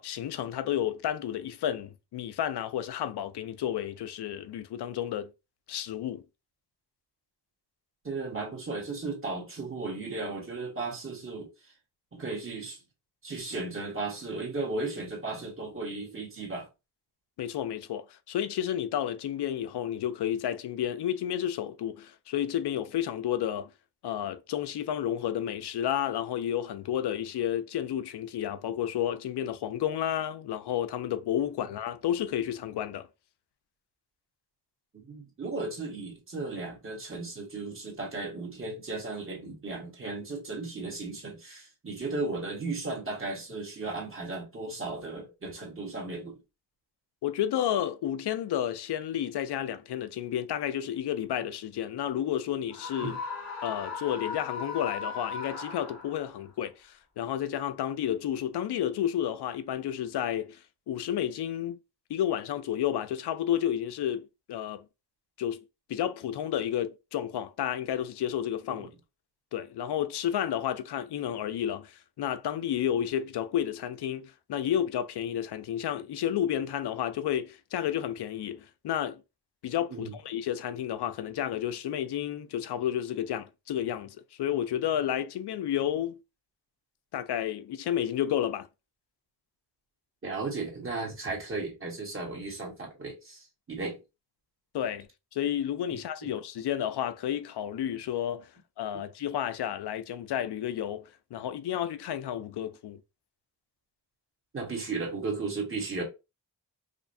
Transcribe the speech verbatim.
行程它都有单独的一份米饭啊，或者是汉堡给你作为就是旅途当中的食物。这个蛮不错，也就是倒出乎我预料。我觉得巴士是我可以去去选择巴士，我应该我会选择巴士多过于飞机吧。没错，没错。所以其实你到了金边以后，你就可以在金边，因为金边是首都，所以这边有非常多的呃中西方融合的美食啦，然后也有很多的一些建筑群体啊，包括说金边的皇宫啦，然后他们的博物馆啦，都是可以去参观的。如果是以这两个城市，就是大概五天加上两两天，这整体的行程，你觉得我的预算大概是需要安排在多少的一个程度上面？我觉得五天的暹粒再加两天的金边，大概就是一个礼拜的时间。那如果说你是呃坐廉价航空过来的话，应该机票都不会很贵，然后再加上当地的住宿，当地的住宿的话，一般就是在五十美金一个晚上左右吧，就差不多就已经是呃就比较普通的一个状况，大家应该都是接受这个范围的。对，然后吃饭的话就看因人而异了。那当地也有一些比较贵的餐厅，那也有比较便宜的餐厅，像一些路边摊的话，就会价格就很便宜。那比较普通嗯。的一些餐厅的话，可能价格就十美金，就差不多就是这个样这个样子。所以我觉得来金边旅游，大概一千美金就够了吧。了解，那还可以，还是在我预算范围以内。对，所以如果你下次有时间的话，可以考虑说，呃，计划一下来柬埔寨旅个游，然后一定要去看一看吴哥窟。那必须的，胡歌库是必须的。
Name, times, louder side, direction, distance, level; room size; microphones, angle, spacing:
voice 1, 0.0-5.3 5.7-6.2 17.4-23.7 24.0-33.1 47.2-53.2 53.6-60.6 60.9-61.8 62.1-64.8 65.4-68.9 69.5-79.2 79.6-86.2 87.1-88.7 94.7-95.1 95.3-98.5 98.8-103.0, left 10 dB, 85° left, 0.5 m, -31 dB
voice 2, 8.0-11.5 12.1-12.8 13.2-16.7 34.9-46.4 53.0-53.1 68.8-68.9 79.9-80.1 90.2-94.0 95.9-96.0 104.5-106.0, right 3 dB, 35° right, 1.3 m, -35 dB
Screaming, 52.7-56.4, left 5 dB, 65° left, 1.3 m, -37 dB
5.0 x 2.1 x 2.6 m
wide cardioid pair, 130°, 39 cm